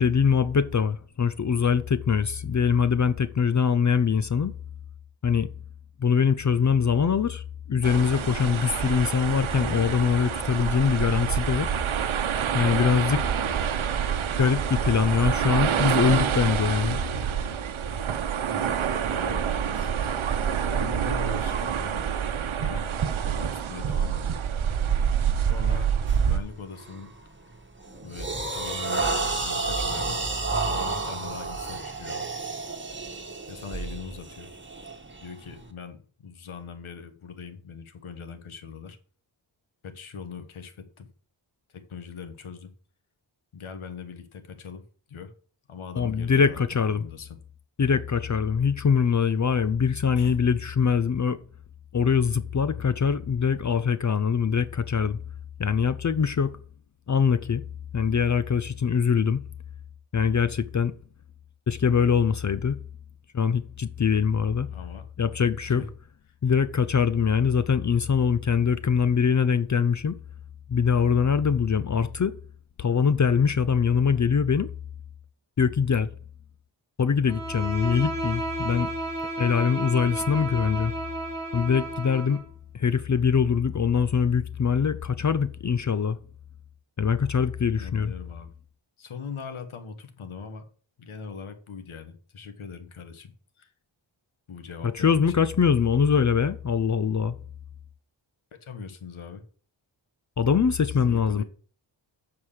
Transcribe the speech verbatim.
dediğin muhabbet de var. Sonuçta uzaylı teknolojisi. Diyelim hadi ben teknolojiden anlayan bir insanım. Hani bunu benim çözmem zaman alır. Üzerimize koşan bir sürü insan varken o adamı oraya tutabileceğim bir garantisi de yok. Yani birazcık garip bir plan ya. Şu an biz öldük bence yani. Uzağından beri buradayım. Beni çok önceden kaçırdılar. Kaçış yolunu keşfettim. Teknolojilerini çözdüm. Gel benimle birlikte kaçalım diyor. Ama adam direkt kaçardım. Buradasın. Direkt kaçardım. Hiç umurumda değil. Var ya bir saniye bile düşünmezdim. Oraya zıplar kaçar direkt A F K, anladın mı? Direkt kaçardım. Yani yapacak bir şey yok. Anla ki. Yani diğer arkadaş için üzüldüm. Yani gerçekten keşke böyle olmasaydı. Şu an hiç ciddi değilim bu arada. Ama yapacak bir şey yok. Direkt kaçardım yani. Zaten insanoğlum, kendi ırkımdan birine denk gelmişim. Bir daha orada nerede bulacağım? Artı tavanı delmiş adam yanıma geliyor benim. Diyor ki gel. Tabii ki de gideceğim. Niye gitmeyeyim? Ben el alemin uzaylısına mı güveneceğim? Direkt giderdim. Herifle bir olurduk. Ondan sonra büyük ihtimalle kaçardık inşallah. Yani ben kaçardık diye düşünüyorum. Abi. Sonunu hala tam oturtmadım ama genel olarak buydu yani. Teşekkür ederim kardeşim. Kaçıyoruz mu kaçmıyoruz mu onu söyle be. Allah Allah. Kaçamıyorsunuz abi. Adamı mı seçmem lazım?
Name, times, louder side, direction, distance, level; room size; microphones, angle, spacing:
voice 1, 0.0-4.5 5.2-5.5 6.0-7.4 7.7-11.7 12.5-13.2 14.4-17.0 46.0-47.0 47.8-51.4 51.9-55.2 55.6-56.5 57.1-57.6 57.9-59.4 60.1-60.9 61.7-62.8 63.3-64.7 65.2-65.8 66.4-70.1 70.7-72.4 72.8-74.7 75.6-76.1 77.0-78.9 79.4-80.9 81.5-82.4 82.7-86.2 87.0-88.1 94.8-97.4 100.4-101.4, left 6 dB, 40° left, 0.6 m, -23 dB
sound 1, 7.8-26.4, right 8 dB, 80° right, 0.9 m, -27 dB
voice 2, 18.5-20.3 20.7-22.2 22.5-22.9 23.2-24.4 25.5-25.9 26.2-27.1 28.0-30.3 30.6-32.3 33.5-34.5 35.2-39.0 39.8-41.1 41.7-42.7 43.5-44.8 45.1-45.3 45.7-47.4 50.2-50.3 64.7-65.1 65.6-65.9 87.8-88.5 89.0-90.7 91.0-93.7 94.5-95.2 98.5-99.4 100.9-101.4, left 6 dB, 80° left, 1.4 m, -41 dB
sound 2, 26.1-26.3 26.8-27.1 27.5-35.6, right 3 dB, 25° right, 1.7 m, -31 dB
Bowed string instrument, 77.3-82.5, right 2 dB, 5° left, 3.1 m, -32 dB
7.2 x 4.7 x 6.5 m
cardioid pair, 55°, 48 cm